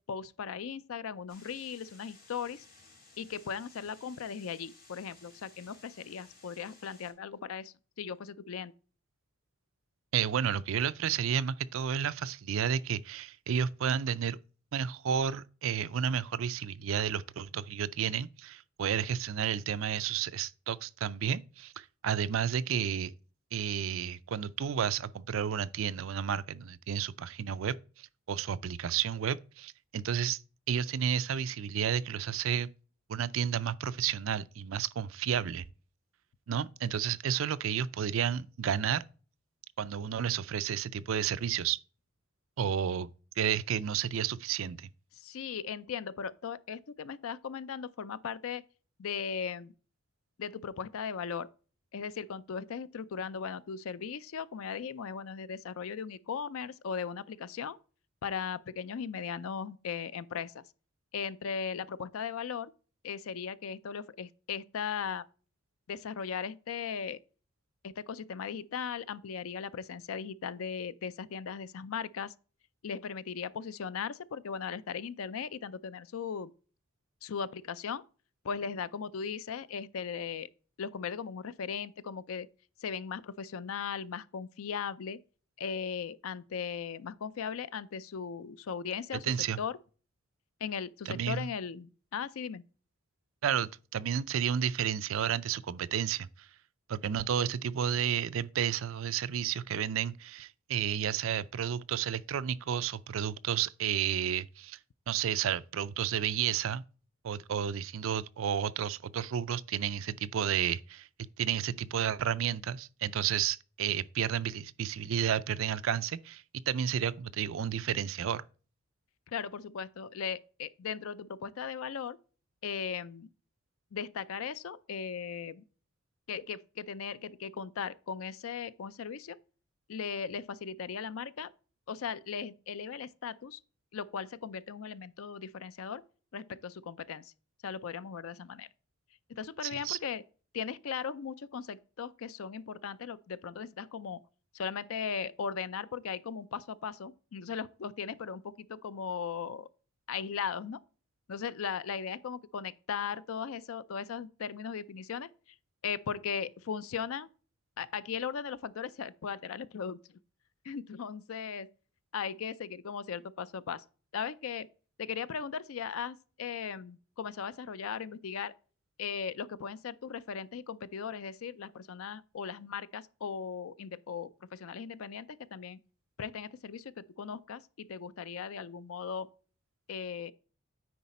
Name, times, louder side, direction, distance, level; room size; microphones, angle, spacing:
voice 1, 0.1-2.6 3.2-8.7 45.1-48.6 49.0-49.7 50.4-51.5 51.9-57.8 58.2-60.6 61.1-62.7 63.0-65.3 65.9-67.2 67.8-72.3 72.8-76.5 77.2-78.0 78.4-80.5 80.8-82.5 82.8-85.2 85.6-89.8 90.6-92.6 119.3-122.2 122.6-123.3 123.9-125.6 126.3-129.4 129.9-131.5 131.9-133.6 133.9-136.0 136.3-137.2 137.6-138.7 139.3-140.2 140.5-144.2 144.5-149.7 150.1-150.8 151.3-155.3 155.8-157.3 157.8-160.0 160.6-161.7 162.1-163.8 164.1-164.7 165.0-168.5 169.0-175.8 176.2-179.3 179.9-180.3, left 6 dB, 80° left, 0.4 m, -38 dB
sound 1, 1.3-7.1, left 3 dB, 50° left, 3.0 m, -58 dB
voice 2, 10.1-14.4 14.7-23.1 23.5-30.4 30.7-32.7 33.1-35.6 36.5-39.0 39.8-41.8 42.6-43.1 43.4-44.9 89.2-89.6 91.1-91.5 93.4-96.3 96.9-104.8 105.1-106.8 107.2-111.1 111.4-118.4 139.6-140.0, right 8 dB, 70° right, 0.4 m, -31 dB
9.5 x 4.0 x 4.2 m
head